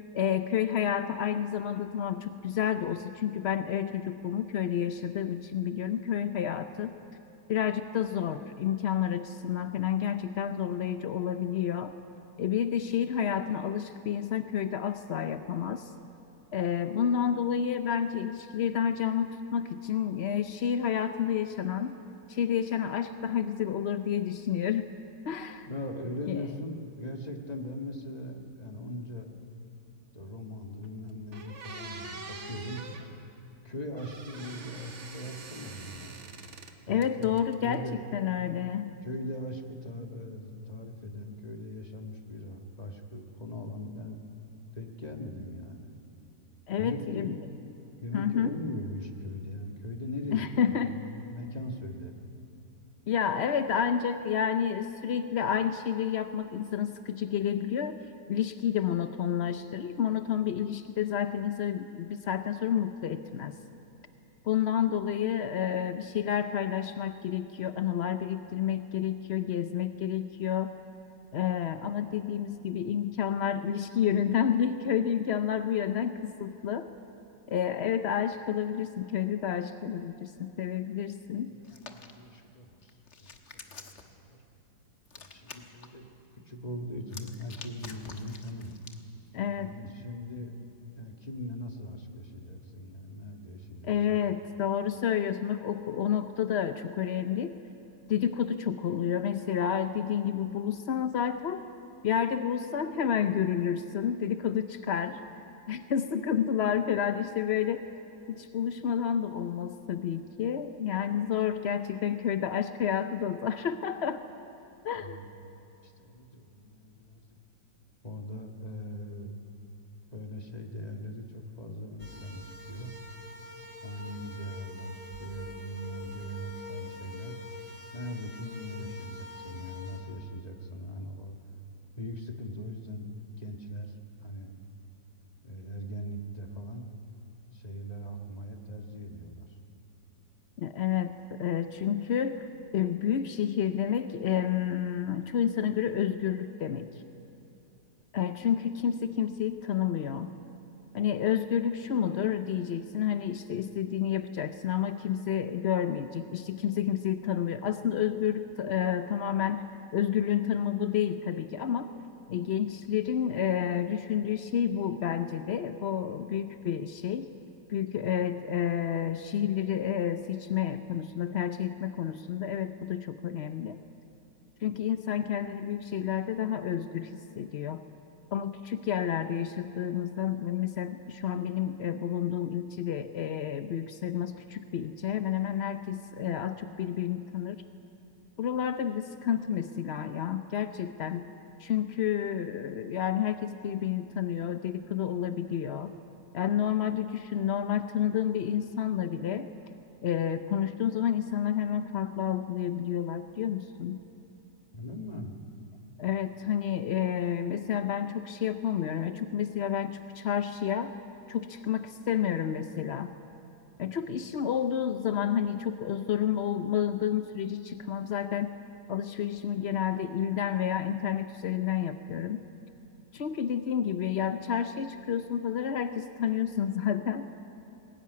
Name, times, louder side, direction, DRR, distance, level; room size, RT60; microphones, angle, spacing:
voice 1, 0.1-6.9 7.5-11.9 12.4-15.9 16.5-22.0 22.3-24.9 25.3-25.7 26.3-26.4 36.9-37.8 38.1-38.9 46.7-47.4 48.1-48.5 50.3-51.0 53.1-58.0 58.3-63.5 64.4-70.8 71.3-76.9 77.5-81.5 89.3-89.8 93.8-97.5 98.1-101.7 102.0-105.2 105.7-107.8 108.3-114.2 114.8-115.2 140.6-142.5 142.7-146.9 148.1-150.3 150.9-159.7 159.9-161.9 162.3-167.3 167.7-173.8 174.6-177.8 178.3-187.6 188.4-191.2 191.6-195.9 196.3-199.5 200.0-204.0 206.0-210.9 211.3-213.1 213.8-218.6 218.9-222.4 223.1-227.3, left 9 dB, 70° left, 9 dB, 0.6 m, -30 dB
voice 2, 25.7-29.3 30.1-33.1 33.6-36.2 36.9-38.0 39.0-44.2 44.7-45.8 46.8-47.3 48.0-50.4 51.0-52.1 81.5-82.9 83.2-83.3 83.7-84.4 85.1-86.1 86.5-88.8 89.6-90.5 91.0-94.2 115.0-115.3 115.8-117.3 118.0-119.3 120.1-122.4 122.7-122.9 123.8-127.4 127.9-131.4 132.0-133.1 133.4-133.9 134.2-134.6 135.4-136.8 137.5-139.5 204.7-205.4, left 1 dB, 20° left, 3 dB, 1.7 m, -40 dB
sound 1, 30.8-30.9 31.3-33.0 34.0-36.7 37.0-37.7, right 3 dB, 45° right, 1.6 m, -44 dB
Hands, 81.6-82.1 82.8-84.1 85.1-85.9 87.0-89.0, left 5 dB, 40° left, 1.4 m, -47 dB
sound 2, 122.0-130.0, left 3 dB, 5° right, 3.2 m, -46 dB
21.0 x 19.0 x 9.5 m, 2.9 s
omnidirectional pair, 2.0 m